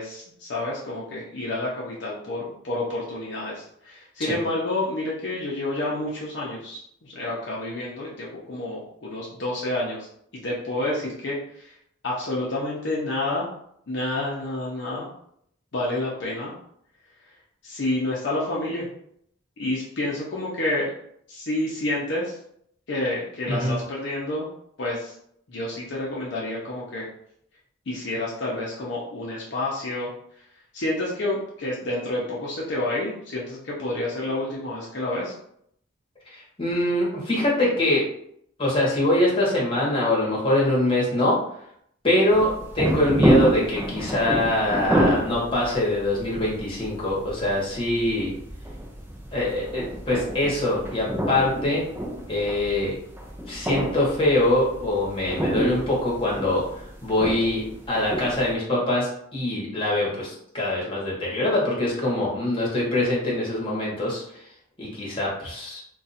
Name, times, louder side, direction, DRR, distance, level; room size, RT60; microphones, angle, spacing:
voice 1, 0.0-10.1 10.4-11.7 12.0-13.5 13.9-15.1 15.7-16.5 17.6-18.9 19.6-20.9 21.3-22.4 22.9-24.5 24.8-25.1 25.5-27.1 27.9-30.1 30.7-35.3, left 1 dB, 60° left, -5 dB, 0.6 m, -29 dB
voice 2, 36.3-38.1 38.6-41.4 42.0-48.3 49.3-51.8 52.3-53.0 53.5-64.2 64.8-65.8, left 1 dB, 25° left, -5 dB, 1.1 m, -24 dB
sound 1, 42.3-58.5, right 1 dB, 10° right, 0.4 m, -28 dB
2.5 x 2.3 x 4.1 m, 0.69 s
head